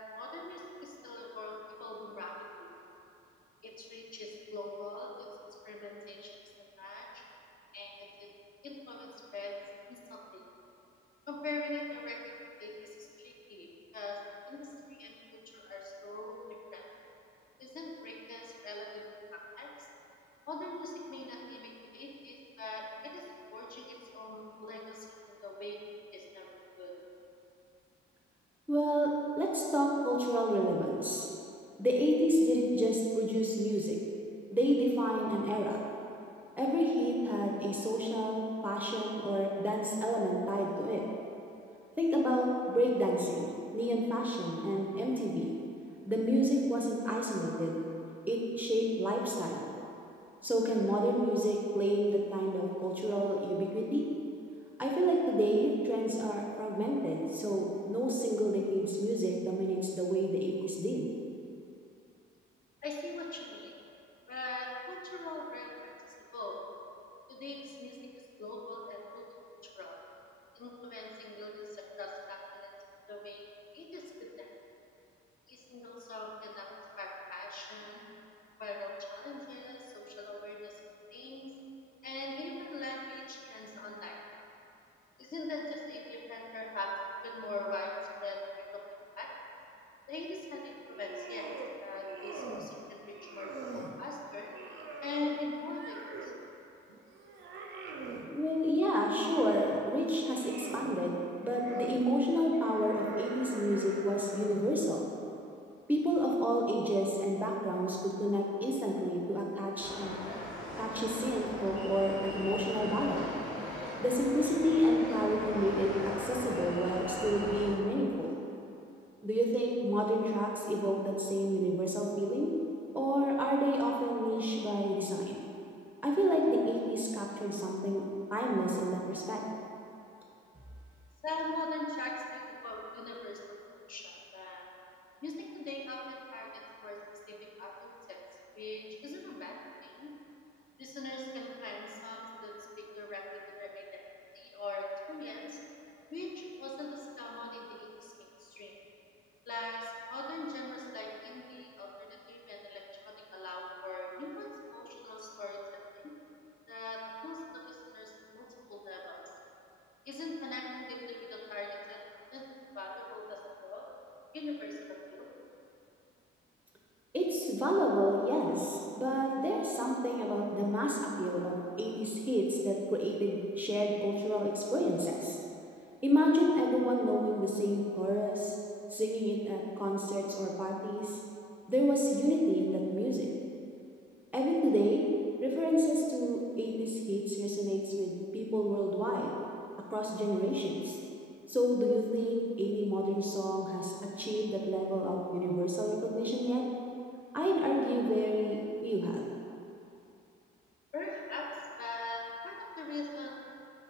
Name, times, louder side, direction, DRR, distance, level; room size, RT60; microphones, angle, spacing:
voice 1, 0.1-2.7 3.6-5.3 5.6-6.4 6.8-7.2 7.7-8.3 8.6-9.5 9.9-10.4 11.3-12.2 12.6-14.2 14.5-16.4 16.7-16.8 17.6-19.0 19.3-19.9 20.5-26.5 26.8-26.9 62.8-63.7 64.3-66.6 67.3-68.0 68.4-70.0 70.5-72.7 73.1-74.5 75.5-78.0 78.6-80.8 81.1-81.5 82.0-84.2 85.2-86.9 87.2-87.9 88.2-88.8 89.2-89.3 90.1-91.5 91.8-94.5 95.0-96.3 131.2-133.6 133.9-134.7 135.2-137.0 137.3-138.2 138.5-140.1 140.8-143.2 143.6-144.0 144.3-145.6 146.1-148.1 148.4-148.7 149.5-155.6 156.7-159.2 160.1-162.4 162.7-163.9 164.3-165.3 200.9-201.5 201.8-203.4, left 2 dB, 45° left, -1 dB, 0.6 m, -42 dB
voice 2, 28.7-31.3 31.8-34.0 34.5-35.8 36.6-41.0 42.0-45.5 46.1-47.8 48.3-49.7 50.4-54.1 54.8-61.1 98.3-105.1 105.9-110.2 110.8-113.2 114.0-115.9 116.2-118.4 119.2-122.5 122.9-125.4 126.0-128.0 128.3-129.4 167.1-175.4 176.0-178.5 178.9-181.2 181.7-183.3 184.3-185.0 185.4-189.3 189.9-191.0 191.5-196.6 197.3-199.3, equal, 10° right, -3 dB, 0.5 m, -30 dB
sound 1, 90.8-91.7 92.0-92.7 93.1-94.0 94.4-96.5 96.9-98.3 99.0-99.8 100.2-100.9 101.4-102.0 102.5-104.7, right 4 dB, 65° right, 0.4 m, -44 dB
sound 2, 109.8-117.8, left 1 dB, 85° left, 1.1 m, -39 dB
3.4 x 3.3 x 4.3 m, 2.7 s
cardioid pair, 90°, 20 cm